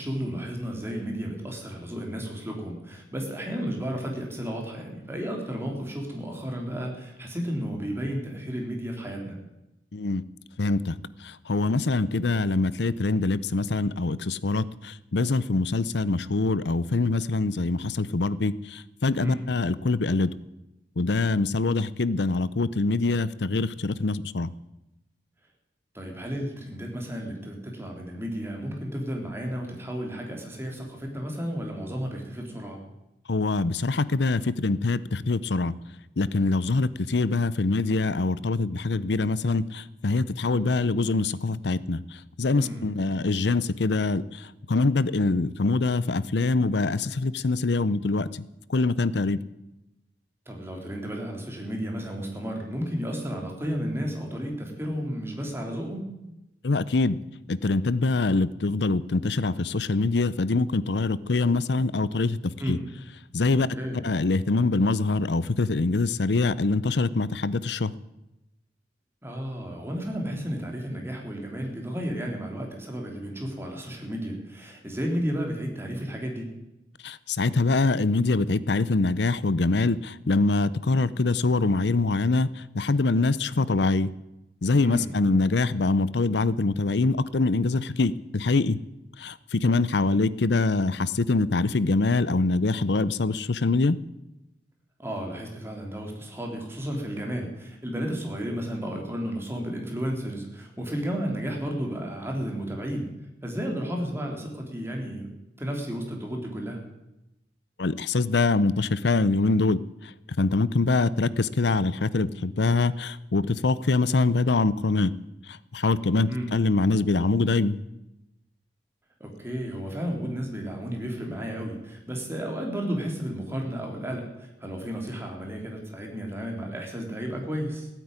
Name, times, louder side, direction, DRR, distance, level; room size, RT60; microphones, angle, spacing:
voice 1, 0.0-9.4 19.2-19.4 25.9-32.8 42.5-42.9 50.5-56.1 62.6-62.8 63.7-64.0 69.2-76.5 84.8-85.1 95.0-103.1 103.4-105.3 105.6-106.8 116.3-116.5 119.2-127.9, equal, 15° right, 1 dB, 3.4 m, -33 dB
voice 2, 9.9-10.2 10.6-10.9 11.2-20.3 21.0-24.5 33.3-35.7 36.2-42.0 42.4-48.3 48.7-49.4 56.6-57.2 57.5-62.8 63.3-63.7 64.0-67.9 77.0-84.1 84.6-88.8 89.2-94.0 107.8-109.8 110.4-115.1 115.5-117.8, left 3 dB, 75° left, 18 dB, 0.7 m, -24 dB
16.0 x 9.3 x 9.7 m, 0.92 s
head